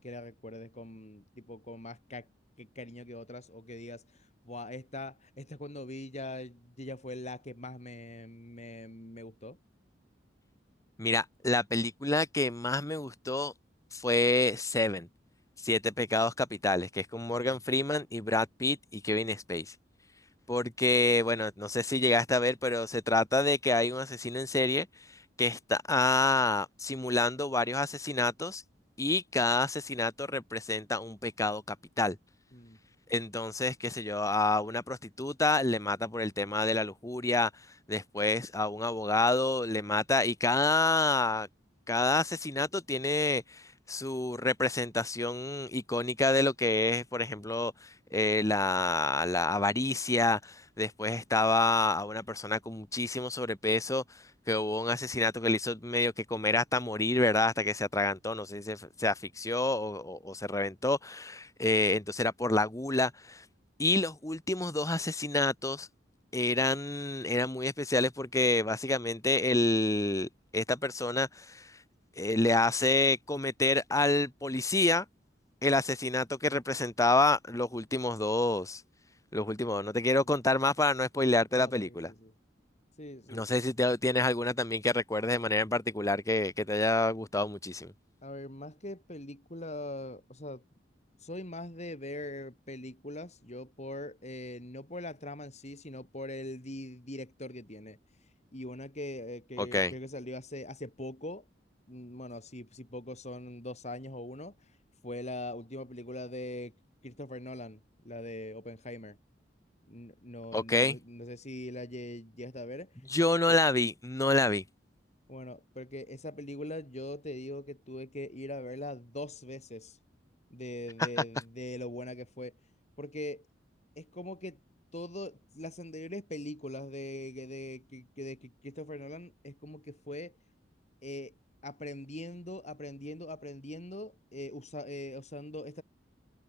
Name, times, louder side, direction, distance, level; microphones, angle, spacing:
voice 1, 0.0-2.3 2.6-9.6 17.3-17.6 32.5-32.8 81.5-82.3 83.0-83.4 88.2-90.6 91.2-98.0 98.5-101.4 101.9-104.8 105.0-106.7 107.0-109.2 109.9-113.0 113.5-113.6 115.3-120.0 120.5-122.5 123.0-123.4 124.0-124.6 124.9-130.3 131.0-131.3 131.6-135.8, left 1 dB, 40° left, 7.6 m, -42 dB
voice 2, 11.0-13.5 13.9-15.1 15.6-19.7 20.5-24.9 25.4-28.6 29.0-32.2 33.1-37.5 37.9-41.5 41.9-43.6 43.9-54.0 54.5-63.4 63.8-65.9 66.3-71.7 72.2-75.1 75.6-78.8 79.3-82.1 83.3-87.9 99.6-99.9 110.5-111.0 113.1-114.6, left 2 dB, 20° left, 1.6 m, -28 dB
head